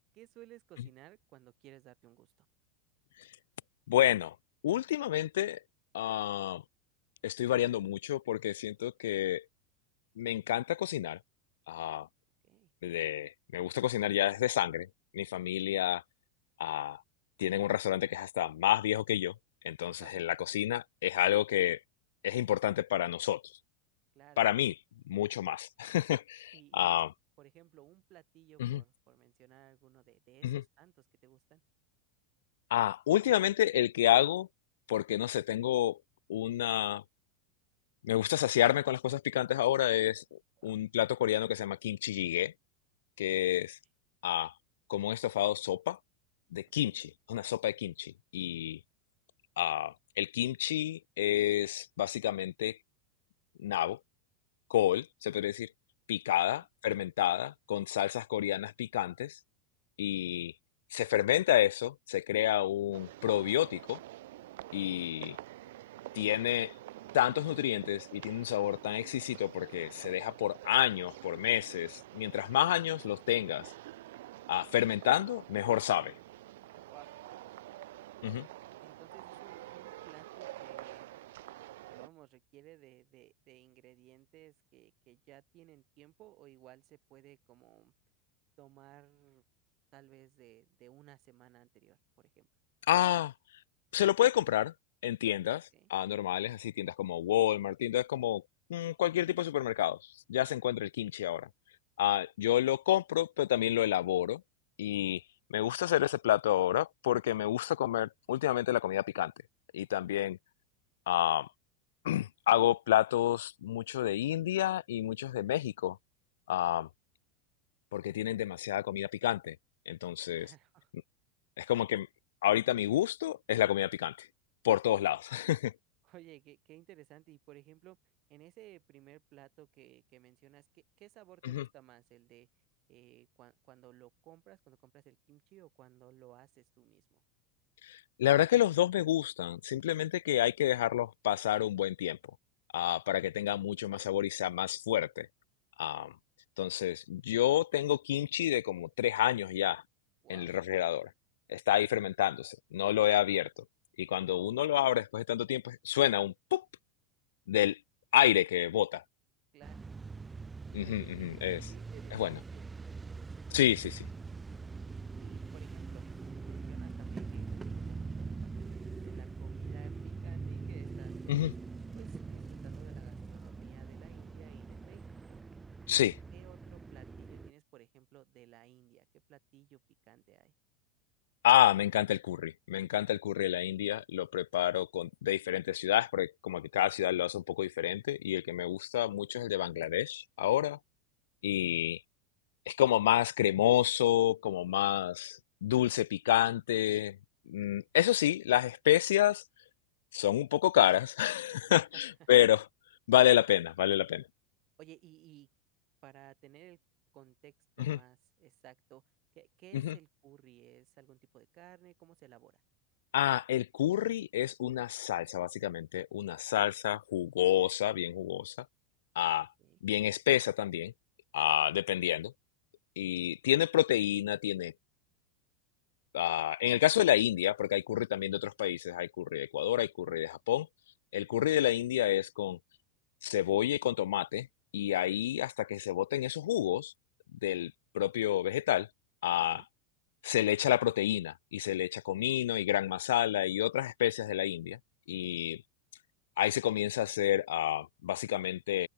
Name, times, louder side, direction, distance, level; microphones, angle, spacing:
voice 1, 0.1-2.3 12.4-12.7 19.8-20.2 24.2-24.5 26.5-27.0 27.4-31.6 40.6-40.8 43.6-43.7 46.7-47.0 56.5-56.7 76.1-76.2 76.9-77.3 78.8-81.1 81.9-87.9 88.6-89.4 89.9-92.5 95.7-95.9 100.4-100.6 120.3-120.9 126.0-128.0 128.3-132.5 132.9-137.2 150.2-150.6 159.5-159.8 160.7-162.6 165.2-166.1 166.5-171.5 171.9-175.4 176.0-179.8 180.1-180.5 189.1-189.3 201.7-202.0 204.8-205.5 206.0-206.8 207.1-209.0 209.4-212.6 219.6-219.8 231.4-231.5 239.5-239.7, right 17 dB, 45° right, 7.3 m, -58 dB
voice 2, 3.9-4.3 4.6-5.6 5.9-6.6 7.2-9.4 10.2-11.2 11.7-12.1 12.8-14.9 15.1-16.0 16.6-17.0 17.4-19.3 19.6-21.8 22.2-23.4 24.4-24.7 25.1-27.1 28.6-28.8 30.4-30.6 32.7-34.5 34.9-36.0 36.3-37.0 38.0-42.5 43.2-43.8 44.2-44.5 44.9-46.0 46.5-48.8 49.6-52.8 53.6-54.0 54.7-55.7 56.1-59.4 60.0-60.5 60.9-64.0 64.7-65.4 66.1-66.7 67.1-73.7 74.5-76.1 78.2-78.5 92.9-93.3 93.9-94.7 95.0-98.4 98.7-100.0 100.3-101.5 102.0-104.4 104.8-105.2 105.5-109.3 109.7-110.4 111.1-111.5 112.0-116.0 116.5-116.9 117.9-119.6 119.9-120.5 121.6-122.1 122.4-124.3 124.6-125.7 131.4-131.7 137.8-142.2 142.7-145.3 145.8-146.1 146.6-149.8 150.3-151.1 151.5-153.5 154.0-156.6 157.5-157.8 158.1-159.0 160.7-161.6 162.1-162.4 163.5-164.1 171.3-171.5 175.9-176.1 181.4-190.8 191.4-192.0 192.7-197.2 197.5-199.4 200.1-202.6 203.1-204.2 207.8-208.0 209.7-210.0 213.1-218.5 219.1-219.5 219.8-220.9 221.3-222.3 223.0-224.7 226.1-230.7 231.1-232.6 233.2-234.5 234.7-236.9 237.4-238.9 239.2-239.6 240.2-244.8 245.1-245.6 246.4-248.9, left 13 dB, 90° left, 0.9 m, -29 dB
sound 1, 62.9-82.1, right 15 dB, 80° right, 1.5 m, -48 dB
sound 2, 159.6-177.5, right 4 dB, 15° right, 5.1 m, -43 dB
supercardioid pair, 135°, 0 cm